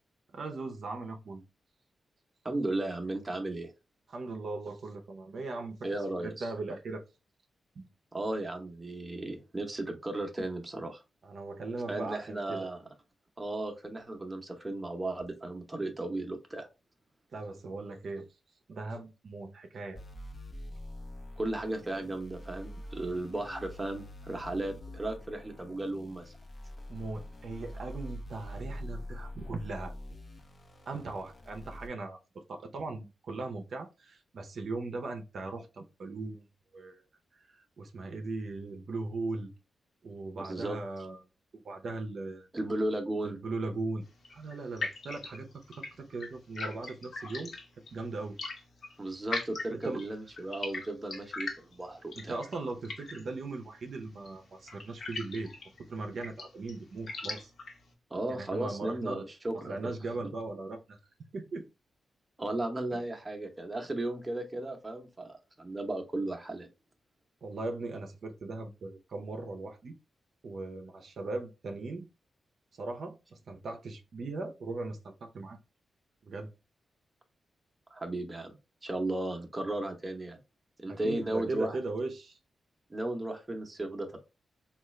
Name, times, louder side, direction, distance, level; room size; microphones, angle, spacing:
voice 1, 0.3-1.4 4.1-5.9 6.2-7.0 7.8-7.9 11.2-12.7 17.3-18.3 18.7-20.0 26.9-29.9 30.9-32.2 32.5-36.4 36.7-37.0 37.4-39.5 40.0-41.2 41.5-42.5 43.2-44.0 44.3-47.5 47.9-48.4 49.7-50.0 52.2-55.5 55.9-57.5 58.3-59.3 59.5-61.0 61.3-61.6 62.9-63.0 67.4-70.0 70.4-72.1 72.7-75.6 76.2-76.5 80.9-82.4, right 3 dB, 65° right, 0.6 m, -38 dB
voice 2, 2.4-3.7 5.8-6.4 8.1-11.0 11.9-12.8 13.4-16.7 21.4-26.3 40.4-40.8 42.5-43.4 49.0-52.4 58.1-59.9 62.4-66.7 77.9-78.5 78.8-80.4 80.8-81.8 82.9-84.2, right 1 dB, 20° right, 0.9 m, -35 dB
sound 1, 19.9-31.9, left 1 dB, 45° left, 0.8 m, -45 dB
sound 2, 44.0-57.9, left 3 dB, 65° left, 1.0 m, -42 dB
3.6 x 2.4 x 3.1 m
cardioid pair, 80°, 0 cm